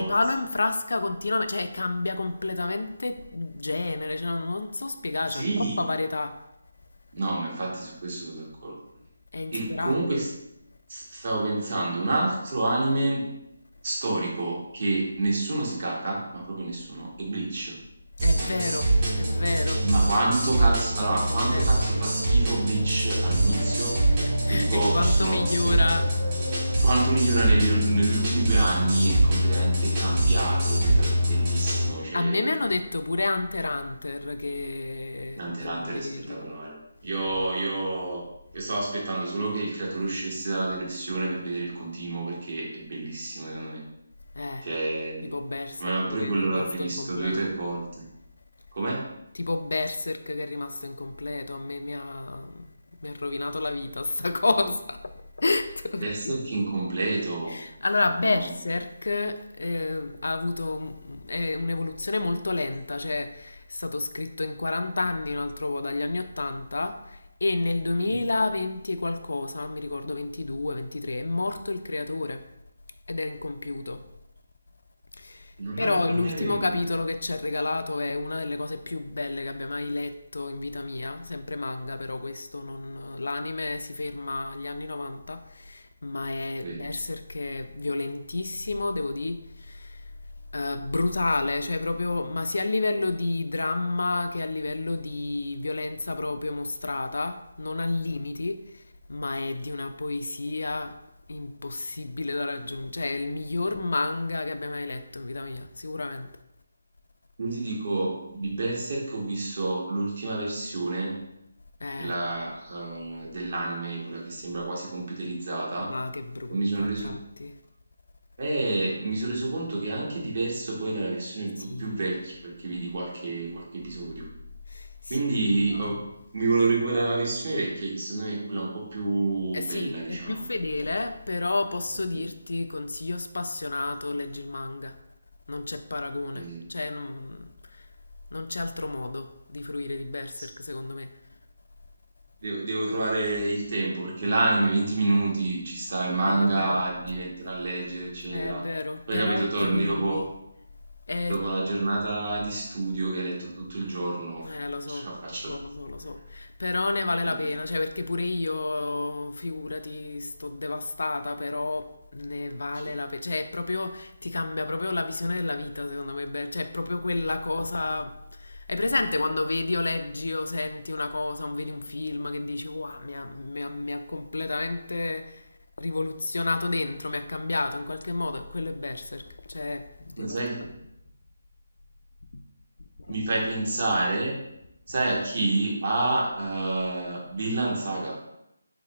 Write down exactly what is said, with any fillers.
Palo in frasca continua, cioè cambia completamente genere, cioè non so spiegare, c'è sì. troppa varietà. No, ma infatti su questo sono d'accordo. E comunque stavo pensando un altro anime storico che nessuno si caca, ma proprio nessuno, è Bleach. È vero, è vero. Ma quanto cazzo, allora, quanto cazzo fa schifo Bleach all'inizio? E quanto migliora. Quanto migliora negli, negli ultimi due anni, è completamente cambiato, è bellissimo. Cioè... A me mi hanno detto pure Hunter x Hunter che... Hunter x Hunter è spettacolare. Io, io stavo aspettando solo che il creatore uscisse dalla depressione per vedere il continuo, perché è bellissimo secondo me. Eh, cioè, tipo Berserk. Ma pure quello l'ho rivisto due o tre volte. Com'è? Tipo Berserk che è rimasto incompleto, a me mi ha, mi ha rovinato la vita sta cosa. Berserk incompleto. Allora Berserk eh, ha avuto eh, un'evoluzione molto lenta, cioè è stato scritto in quaranta anni, un altro po' dagli anni ottanta, e nel duemilaventi qualcosa, mi ricordo ventidue ventitré, è morto il creatore ed era incompiuto. Non Però è, l'ultimo è... capitolo che ci ha regalato è una delle cose più belle che abbia mai letto in vita mia, sempre manga, però questo non... l'anime si ferma agli anni novanta, ma è sì. Berserk è violentissimo, devo dire, uh, brutale, cioè proprio, ma sia a livello di dramma che a livello di violenza proprio mostrata, non ha limiti, ma è di una poesia impossibile da raggiungere, cioè è il miglior manga che abbia mai letto in vita mia, sicuramente. Quindi ti dico, di Berserk ho visto l'ultima versione eh. la, uh, dell'anime, quella che sembra quasi computerizzata. Ma che brutto. Mi sono reso eh, mi sono reso conto che è anche diverso poi dalla versione più, più vecchia, perché vedi qualche, qualche episodio. Quindi sì. oh, mi volevo recuperare la versione vecchia, che secondo me è quella un po' più eh sì, bella, diciamo. È più fedele, però posso dirti, consiglio spassionato, leggi il manga. Non c'è paragone, mm. cioè non, non c'è altro modo di fruire di Berserk, secondo me. Devo, devo trovare il tempo, perché l'anime venti minuti ci sta, il manga di mettere a leggere, eccetera. È vero. Poi capito, torni dopo, è... dopo la giornata di studio che hai letto tutto il giorno. Eh, lo so, lo so, lo so. Però ne vale la pena, cioè perché pure io, figurati, sto devastata, però ne vale la pena. Cioè, proprio ti cambia proprio la visione della vita, secondo me. Cioè, è proprio quella cosa... Hai presente quando vedi o leggi o senti una cosa, o vedi un film che dici wow, mi ha, mi ha, mi ha completamente rivoluzionato dentro, mi ha cambiato in qualche modo? Quello è Berserk. Cioè... Sai, mi fai pensare, sai a chi? A uh, Vinland Saga.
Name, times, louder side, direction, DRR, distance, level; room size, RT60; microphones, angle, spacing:
voice 1, 0.0-6.4 9.3-10.0 18.2-19.8 21.3-21.7 24.5-26.1 32.1-36.5 44.3-44.7 45.2-47.4 49.3-52.7 53.0-55.1 55.4-56.3 57.5-72.4 73.1-74.0 75.2-90.0 90.5-98.8 99.1-101.0 101.3-106.3 111.8-112.1 115.8-117.5 119.0-119.1 121.6-122.0 124.7-126.0 129.5-135.0 135.5-137.9 138.3-141.1 146.3-146.8 148.3-150.3 151.1-151.4 154.4-175.5 175.8-180.7 182.3-182.4 183.0-183.2, left 2 dB, 75° left, 8 dB, 0.3 m, -30 dB
voice 2, 5.3-5.9 7.1-8.7 9.5-10.3 10.9-13.3 13.8-17.8 19.8-24.0 24.5-25.8 26.8-32.6 35.4-36.8 37.0-38.2 38.5-43.8 44.6-45.3 45.8-47.8 48.7-49.0 56.0-57.6 58.2-58.5 67.9-68.2 75.6-76.8 86.6-86.8 107.4-111.2 112.0-115.9 116.5-117.1 118.4-124.3 125.1-125.9 126.3-130.5 132.1-132.2 136.3-136.6 140.4-140.5 142.4-148.6 149.1-150.2 151.3-154.5 154.9-155.5 157.3-157.4 162.8-162.9 180.2-180.6 183.1-184.3 184.9-188.1, right 2 dB, 50° right, -3 dB, 1.2 m, -28 dB
sound 1, 18.2-31.9, right 1 dB, 30° right, 1.2 m, -23 dB
3.8 x 2.9 x 3.0 m, 0.83 s
figure-of-eight pair, 165°, 0 cm